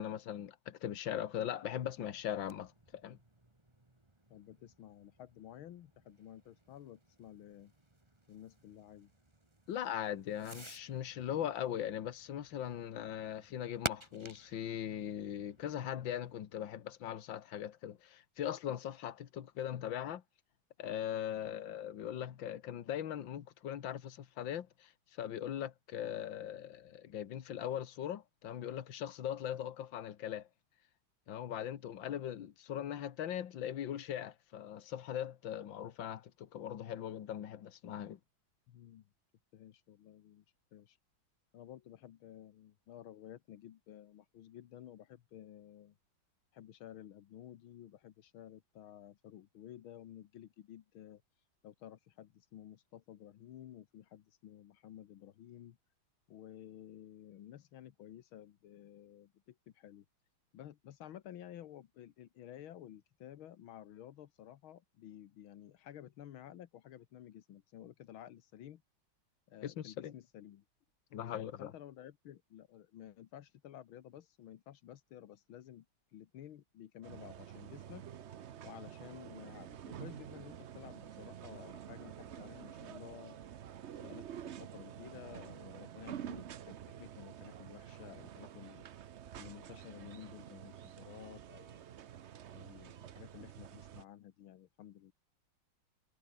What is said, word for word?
انا مثلا اكتب الشعر او كده، لا بحب اسمع الشعر عامه، فاهم. طب بتسمع لحد معين، في حد معين بتسمع له، ولا بتسمع ل- للناس كلها عادي؟ لا عادي يعني، مش مش اللي هو قوي يعني، بس مثلا آه، في نجيب محفوظ، في كذا حد يعني كنت بحب اسمع له ساعات حاجات كده. في اصلا صفحه على تيك توك كده متابعها، آه بيقول لك كان دايما، ممكن تكون انت عارف الصفحه ديت. فبيقول لك آه جايبين في الاول الصوره تمام، بيقول لك الشخص دوت لا يتوقف عن الكلام تمام، وبعدين تقوم قلب الصوره الناحيه التانيه تلاقيه بيقول شعر. فالصفحه ديت معروفه يعني على تيك توك برضه، حلوه جدا، بحب اسمعها جدا. مم. شفتهاش والله، دي ما شفتهاش. انا برضو بحب آه، اقرا روايات نجيب آه، محفوظ جدا، وبحب آه، بحب شعر الأبنودي، وبحب الشعر بتاع فاروق جويدة. ومن الجيل الجديد آه، لو تعرف، في حد اسمه مصطفى إبراهيم، وفي حد اسمه محمد إبراهيم، وناس يعني كويسة ب- بتكتب حلو. بس بس عامة يعني، هو ال- القراية والكتابة مع الرياضة بصراحة بي بي- يعني حاجة بتنمي عقلك وحاجة بتنمي جسمك، زي ما بيقولوا كده، العقل السليم آه، اسمه في الجسم السليم. السليم. ده بالظبط. فانت حقيقة. لو لعبت، لا، ما ينفعش تلعب رياضه بس، وما ينفعش بس تقرا بس، لازم الاثنين بيكملوا بعض عشان جسمك وعلشان عقلك. وكويس جدا ان انت بتلعب بصراحه، حاجه محافظ عليها ما شاء الله بقالك فتره كبيره. وربنا يعينك بقى في فكره من الحاجات الوحشه او الحاجات اللي منتشره اليومين دول، زي المخدرات او او الحاجات اللي احنا بنسمع عنها دي، يعني الحمد لله.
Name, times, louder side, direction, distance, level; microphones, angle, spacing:
voice 1, 0.0-3.2 9.7-20.2 20.8-24.9 25.2-30.5 31.3-38.2 69.6-70.1 71.1-71.7, left 10 dB, 70° left, 2.0 m, -40 dB
Fireworks, 1.8-16.4, right 1 dB, 15° right, 2.5 m, -51 dB
voice 2, 4.3-7.7 8.3-9.1 19.7-19.8 38.7-39.1 39.5-40.5 40.7-41.0 41.5-46.0 46.5-51.2 51.6-55.8 56.3-60.1 60.5-68.8 69.5-70.6 71.2-75.9 76.1-78.0 78.6-83.4 84.0-88.8 89.4-91.8 92.5-95.1, left 11 dB, 85° left, 1.9 m, -53 dB
sound 1, 77.0-94.0, right 9 dB, 85° right, 0.6 m, -49 dB
omnidirectional pair, 2.2 m